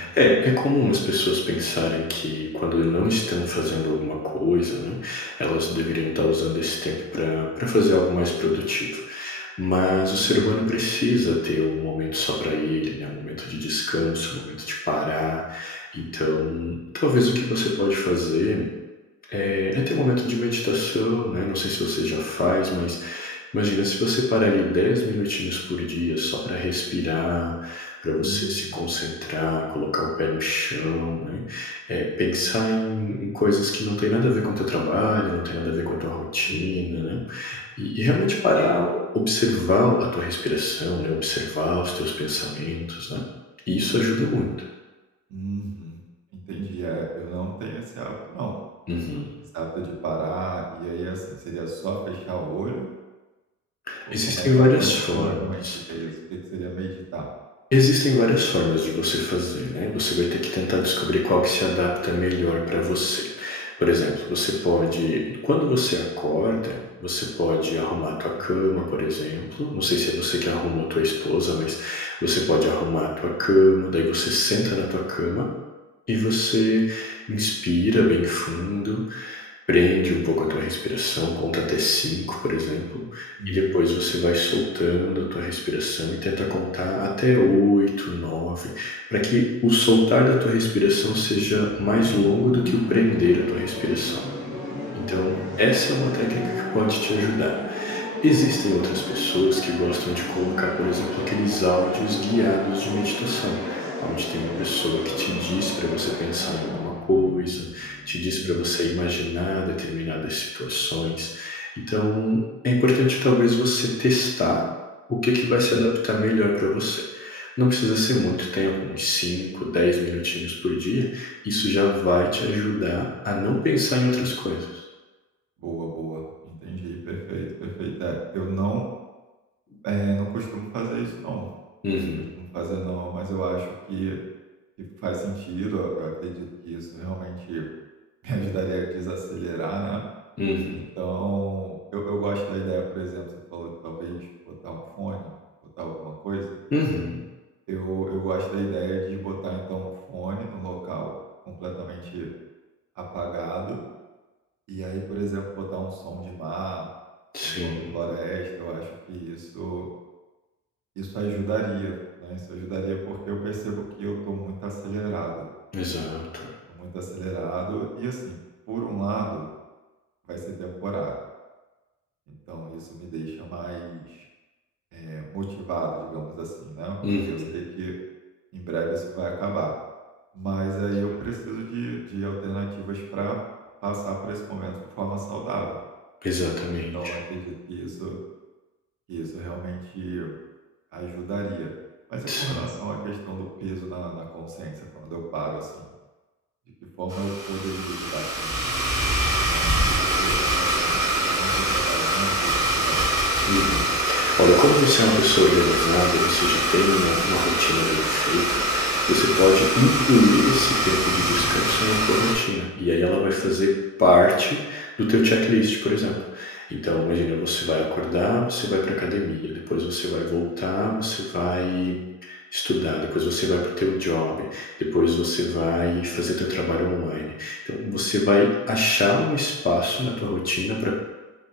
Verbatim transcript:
É, é comum as pessoas pensarem que quando não estão fazendo alguma coisa, né, elas deveriam estar usando esse tempo para para fazer algo mais produtivo. Mas o ser humano precisa ter um momento só para ele, né, um momento de descanso, um momento de parar. Então, talvez o que você pode fazer é, é ter um momento de meditação, né? Não sei se você já faz, mas imagina se você parar ali dez minutinhos por dia só para respirar, para você se concentrar, colocar o pé no chão, né? É, pensar em, em coisas que não tem nada a ver com o teu trabalho, não tem nada a ver com a tua rotina, né? E, e realmente parar, observar a tua respiração, né? Observar os teus pensamentos, né? E isso ajuda muito. Uhum. Entendi. É, eu não tenho esse hábito não. Uhum. Esse hábito de parar, e aí, assim, seria só fechar o olho? Ou como é Existem que como é várias como é que formas. seria isso? O que que seria meditar? Existem várias formas de você fazer, né? Você vai ter que tentar descobrir qual que se adapta melhor para você. Por exemplo, você pode, quando você acorda, você pode arrumar a tua cama, por exemplo. Não sei se é você que arruma ou tua esposa, mas você pode arrumar a tua cama, daí você senta na tua cama e você inspira bem fundo, prende um pouco a tua respiração, conta até cinco, por exemplo, e Uhum. depois você vai soltando a tua respiração e tenta contar até oito, nove, para que o soltar da tua respiração seja mais longo do que o prender a tua respiração. Então, essa é uma técnica que pode te ajudar. Existem outras pessoas que gostam de colocar, por exemplo, aqueles áudios guiados de meditação, onde tem uma pessoa que te diz para você pensar em alguma coisa, te diz para você imaginar determinadas situações. Então, é importante talvez você testar o que que vai se adaptar melhor para você. Não precisa ser muito tempo, uns cinco, dez minutinhos por dia, isso já vai te ajudar a não pensar em outras coisas. Boa, boa. Entendi. Perfeito, perfeito. É, eu não, eh, não costumo fazer isso não. Não Uhum. costumo fazer não, mas eu acho que que faz sentido. Eu eu acredito que isso realmente me ajudaria a desacelerar, né. Uhum. Então, eu eu gosto da ideia, por exemplo, você falou de talvez botar um fone, botar alguma coisa. Uhum. Eu eu gosto da ideia de botar então um fone no local completamente apagado, e aí, por exemplo, botar um som de mar, um som de Sim. floresta. Eu acho que isso isso ajudaria, né, isso ajudaria, porque eu percebo que eu estou muito acelerado, Exato. estou muito acelerado e, assim, por um lado, vai ser temporário, então isso me deixa mais, eh, motivado, digamos assim, né, porque eu Uhum. sei que em breve isso vai acabar. Mas aí eu preciso de de alternativas para passar por esse momento de forma saudável. Então eu Exatamente. acredito que isso que isso realmente ajudaria. Mas e com Sim. relação à questão do peso na na consciência, quando eu paro, assim, de que forma eu poderia lidar com isso? Não não ter essa não ter essa não ter esse peso. Uhum. Olha, como você é uma pessoa organizada, você já tem uma, uma rotina bem feita, você pode incluir esse tempo de descanso na tua rotina. E aí ela vai fazer parte do teu checklist, por exemplo. Então, imagina, você vai acordar, você vai para academia, depois você vai voltar, você vai estudar, depois você vai para o teu job, depois você vai fazer teu trabalho online. Então, você vai achar um espaço na tua rotina para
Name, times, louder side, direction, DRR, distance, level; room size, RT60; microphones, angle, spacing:
voice 1, 0.0-18.7 19.3-43.2 43.7-44.7 48.9-49.3 53.9-55.8 57.7-75.5 76.1-94.2 94.9-114.6 115.1-124.8 131.8-132.3 140.4-140.9 146.7-147.2 157.3-158.0 165.7-166.5 177.0-177.5 186.2-187.1 192.3-192.6 199.3-199.6 203.5-230.9, left 2 dB, 30° left, -1 dB, 0.7 m, -23 dB
voice 2, 28.2-28.8 36.5-36.7 45.3-46.0 46.3-48.6 49.5-52.9 54.1-57.3 68.4-68.5 83.4-83.7 95.0-95.6 108.4-108.9 115.7-115.9 124.2-124.3 125.6-128.9 129.8-131.5 132.1-134.2 135.0-137.7 138.2-140.0 140.7-145.3 145.8-146.6 147.7-151.1 151.5-152.3 153.0-153.8 154.7-156.9 157.4-159.9 161.0-165.5 166.7-168.4 168.7-169.5 170.2-171.2 172.3-174.2 174.9-177.0 177.2-177.9 178.5-179.7 180.3-183.4 183.8-185.8 186.9-188.2 189.1-190.3 190.9-191.7 192.1-195.9 197.0-198.6 199.4-203.0, right 3 dB, 90° right, 0 dB, 0.7 m, -31 dB
sound 1, 90.8-108.5, left 2 dB, 75° left, 1.0 m, -32 dB
Domestic sounds home sounds, 197.1-212.4, right 1 dB, 10° right, 0.6 m, -24 dB
3.4 x 2.6 x 2.7 m, 1.2 s
cardioid pair, 90°, 30 cm